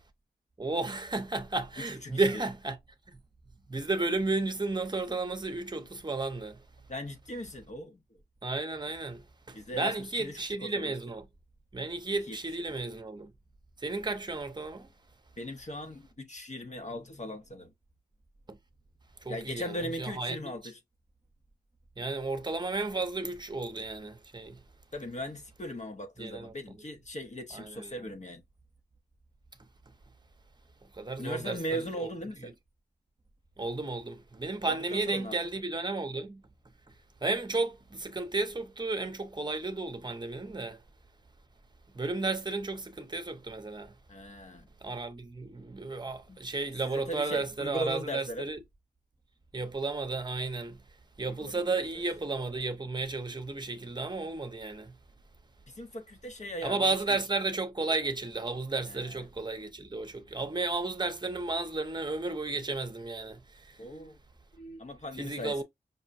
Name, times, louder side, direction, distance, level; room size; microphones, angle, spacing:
voice 1, 0.6-2.8 3.1-3.2 3.7-6.6 8.4-11.3 11.7-13.3 13.8-14.9 18.5-18.6 19.2-20.5 22.0-24.6 26.2-26.5 27.5-28.0 30.9-32.1 32.4-32.5 33.6-36.4 36.9-37.0 37.2-40.8 41.9-43.9 44.8-48.6 49.5-50.8 51.2-55.0 56.6-63.8 65.2-65.6, right 3 dB, 30° right, 0.7 m, -33 dB
voice 2, 1.8-2.4 6.9-8.0 9.5-9.9 10.2-10.4 10.7-10.9 12.3-12.4 15.4-17.7 19.3-20.8 24.9-28.4 31.2-32.5 34.7-35.4 44.1-44.7 46.3-46.4 46.8-48.5 51.3-51.8 55.7-56.9 58.9-59.2 63.8-64.2 64.5-65.6, equal, 50° left, 0.9 m, -38 dB
5.4 x 2.1 x 2.6 m
wide cardioid pair, 60°, 16 cm